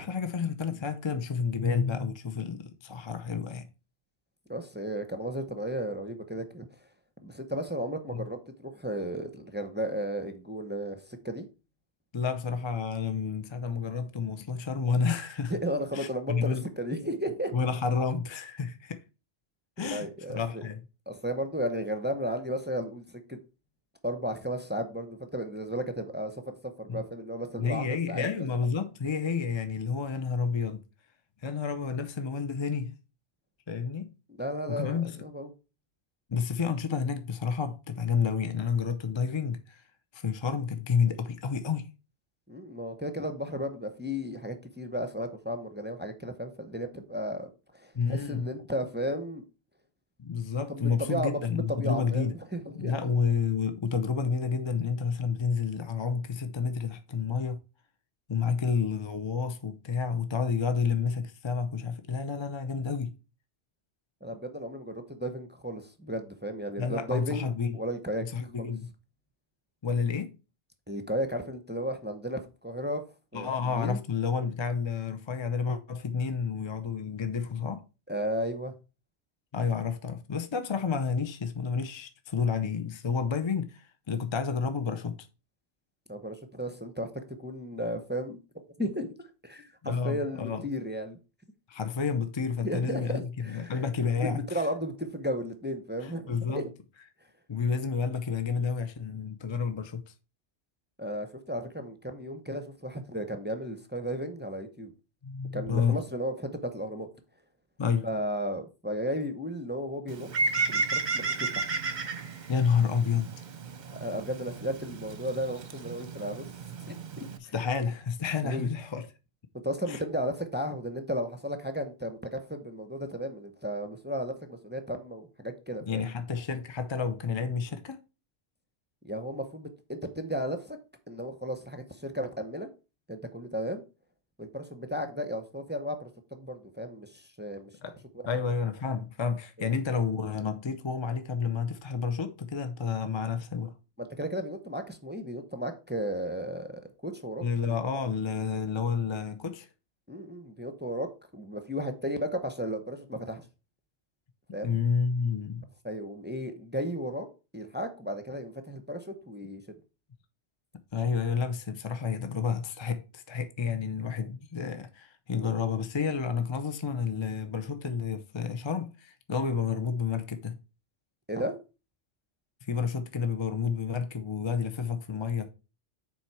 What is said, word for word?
احلى حاجه في اخر ثلاث ساعات كده بتشوف الجبال بقى وتشوف الصحراء حلوه يعني. بس هي كمناظر طبيعية رهيبة كده كده. بس انت مثلا عمرك ما جربت تروح آه، الغردقة، الجونة، السكة دي؟ لا بصراحه انا من ساعه ما جربت مواصلات شرم وانا انا خلاص انا بطل وانا السكة دي. وأنا حرمت يعني بصراحه اصل يعني. اصل هي برضه يعني الغردقة من عندي مثلا نقول سكة أربع خمس ساعات برضه، فأنت بالنسبة لك هتبقى سفر سفر بقى، فاهم اللي هو مثلا نقول هي 10 هي ساعات هي ما مثلا. بالظبط هي هي يعني اللي هو يا نهار ابيض، يا نهار ابيض نفس الموال ده تاني، فاهمني. لا لا لا وكمان لا بس، صعب أوي. بس في انشطه هناك بصراحه بتبقى جامده قوي يعني. انا جربت الدايفنج في شرم كانت جامد قوي قوي قوي. مم، ما هو كده كده البحر بقى بيبقى فيه حاجات كتير بقى، أسماك وشعاب مرجانية وحاجات كده، فاهم، فالدنيا بتبقى تحس إن امم أنت فاهم. طب بالظبط مبسوط بالطبيعة، مبسوط جدا، بالطبيعة، تجربه فاهم. جديده. لا و... و... وتجربه جديده جدا ان انت مثلا بتنزل على عمق ستة متر تحت الميه، ومعاك الغواص وبتاع، وتقعد يقعد يلمسك السمك ومش عارف إيه. لا لا لا لا جامد قوي. أنا بجد أنا عمري ما جربت الدايفنج خالص بجد، فاهم يعني، لا لا لا انصحك الدايفنج بيه، ولا الكاياك انصحك بيه جدا. خالص. ولا الايه؟ الكاياك عارف انت اللي هو احنا عندنا في القاهرة اه في, في اه النيل. عرفته، اللي هو بتاع الرفيع ده اللي بيقعد فيه اتنين ويقعدوا يتجدفوا، صح؟ ايوه. ايوه عرفت عرفت، بس ده بصراحه ما ماليش اسمه ده، ماليش فضول عليه. بس هو الدايفنج اللي كنت عايز اجربه الباراشوت. هو باراشوت ده بس انت محتاج تكون آه، فاهم. حرفيا اه اه بتطير يعني. حرفيا بتطير، فانت لازم قلبك يبقى قلبك يبقى بت- قاعد. بتطير على الارض وبتطير في الجو الاثنين، فاهم. بالظبط. ولازم يبقى قلبك يبقى جامد قوي عشان تجرب الباراشوت. آه شفت على فكره من كام يوم كده، شفت واحد كان بيعمل سكاي دايفنج على يوتيوب. كان في اه مصر، اللي هو في الحته بتاعت الاهرامات. ف... ايوه. فجاي بيقول ان هو وهو بينط الباراشوت المفروض يفتح. يا نهار ابيض. انا بجد انا سمعت الموضوع ده، انا اقسم بالله قلت انا بص. استحاله استحاله اعمل ليه؟ الحوار ده. انت اصلا بتبني على نفسك تعهد ان انت لو حصل لك حاجه انت متكفل بالموضوع ده تماما، انت مسؤول على نفسك مسؤوليه تامه وحاجات كده، يعني فاهم. حتى الشركه، حتى لو كان العيب من الشركه. يعني هو المفروض بت... انت بتبني على نفسك ان هو خلاص حاجات الشركه متامنه، انت كله تمام. والباراشوت بتاعك ده، يعني اصل هو في انواع باراشوتات برضه، فاهم، مش مش باراشوت واحد. ايوه ايوه انا فاهم فاهم. يعني انت لو نطيت وهو عليك قبل ما تفتح الباراشوت كده انت مع نفسك بقى. ما انت كده كده بينط معاك اسمه ايه، بينط معاك آه، كوتش وراك. لا اه ال- اللي هو الكوتش. م- م، بينط وراك وبيبقى في واحد تاني باك اب عشان لو الباراشوت ما فتحش، فاهم. امم فيقوم ايه جاي وراك يلحقك، وبعد كده يقوم فاتح الباراشوت ويشد. ايوه ايوه. لا بس بصراحه هي تجربه تستحق تستحق يعني ان الواحد آه، يجربها. بس هي اللي انا كان قصدي اصلا الباراشوت اللي في شرم اللي هو بيبقى مربوط بمركب ده. ايه ده؟ في باراشوت كده بيبقى مربوط بمركب ويقعد يلففك في الميه.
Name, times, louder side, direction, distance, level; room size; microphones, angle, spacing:
voice 1, 0.0-3.7 8.1-8.3 12.1-15.5 15.9-16.7 17.5-19.0 19.8-20.8 26.9-27.0 27.6-30.8 31.4-32.9 33.7-34.1 34.7-35.2 36.3-39.8 40.1-41.9 47.9-48.5 50.2-52.3 52.7-57.6 58.3-63.2 66.8-67.8 68.2-68.9 69.8-70.4 73.3-77.8 79.5-85.2 89.8-90.6 91.7-94.6 96.0-96.6 97.5-100.1 105.2-106.0 107.8-108.1 112.5-113.3 117.4-119.1 119.9-120.0 125.9-128.0 137.8-137.9 138.3-143.7 147.4-149.7 154.6-155.6 160.9-170.6 172.6-175.5, left 6 dB, 35° left, 0.5 m, -30 dB
voice 2, 4.5-6.7 7.2-11.4 15.5-17.5 19.8-20.6 21.1-23.4 24.0-28.3 34.4-35.5 42.5-49.4 50.7-52.9 64.2-68.2 68.6-68.7 70.9-73.0 73.3-74.0 78.1-78.7 86.1-87.1 87.4-88.4 88.8-91.2 92.6-93.8 94.2-96.7 101.0-104.9 105.5-107.1 108.0-110.3 110.7-111.6 113.9-116.4 116.9-117.3 118.4-118.7 119.6-126.0 129.0-130.8 131.1-132.7 133.1-133.8 134.4-137.7 139.6-139.7 144.0-147.4 150.1-153.4 154.5-154.7 155.8-157.3 157.5-159.8 171.3-171.5, equal, 10° right, 0.6 m, -34 dB
Bird, 110.1-117.4, right 3 dB, 45° right, 0.8 m, -33 dB
7.1 x 4.5 x 4.6 m
omnidirectional pair, 1.2 m